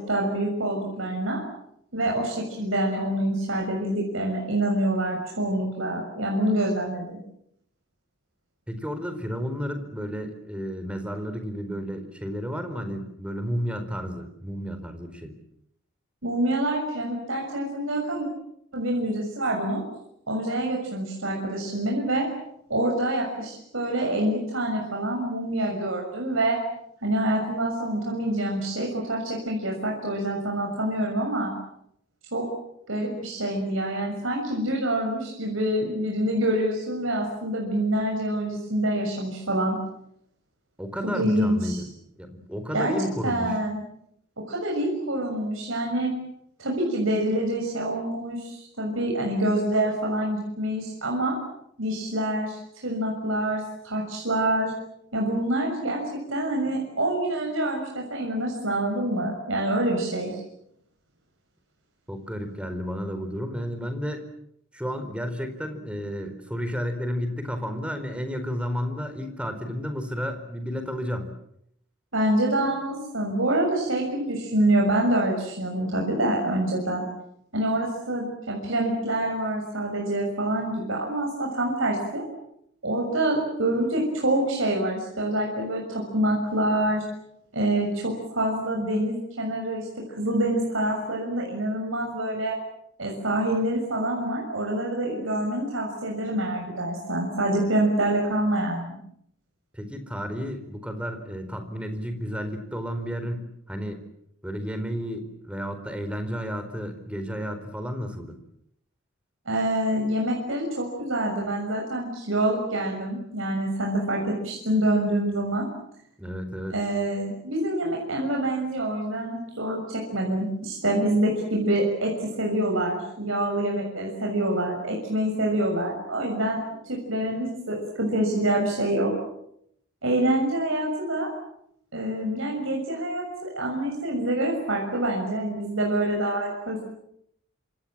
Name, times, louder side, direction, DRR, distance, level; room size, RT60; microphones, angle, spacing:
voice 1, 0.1-1.4 1.9-7.2 16.2-18.3 18.7-19.8 20.3-22.3 22.7-26.6 27.0-31.5 32.3-32.5 32.9-39.8 41.0-41.8 42.7-42.9 43.2-43.8 44.5-46.1 46.6-51.4 51.8-54.7 55.1-56.0 56.3-60.4 72.1-77.0 77.5-82.2 82.8-87.0 87.5-92.6 93.0-99.0 109.5-115.7 116.7-129.1 130.0-131.3 131.9-136.8, right 1 dB, 85° right, 0 dB, 6.7 m, -26 dB
voice 2, 8.7-15.4 40.8-41.8 42.2-43.5 62.1-64.3 64.7-71.3 99.7-104.0 104.4-108.3 116.2-116.8, equal, 5° right, 8 dB, 4.5 m, -32 dB
28.0 x 26.5 x 7.5 m, 0.74 s
head